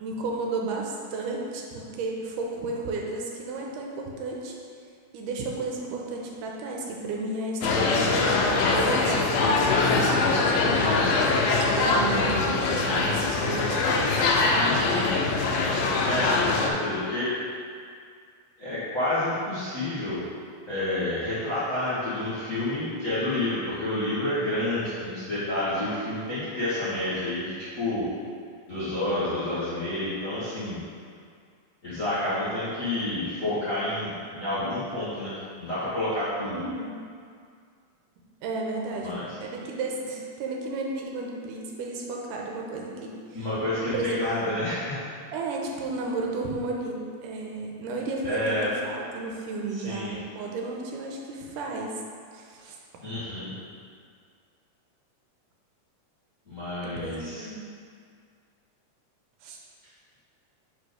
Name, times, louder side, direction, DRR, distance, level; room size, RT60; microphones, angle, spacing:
voice 1, 0.0-4.6 5.1-11.3 11.7-13.8 14.1-14.3 36.5-36.9 38.4-39.1 39.4-43.5 43.9-44.5 45.3-51.9 52.3-52.8 56.8-57.6 59.4-59.6, right 3 dB, 85° right, -1 dB, 2.3 m, -33 dB
sound 1, 7.6-16.7, left 3 dB, 85° left, 2.2 m, -23 dB
voice 2, 14.5-15.1 16.0-17.4 18.6-20.2 20.7-28.1 28.7-30.8 31.8-36.6 39.0-39.3 43.3-45.0 48.2-48.7 49.7-50.1 53.0-53.5 56.5-57.5, left 1 dB, 60° left, -13 dB, 0.8 m, -29 dB
5.4 x 4.3 x 5.0 m, 2.2 s
omnidirectional pair, 3.8 m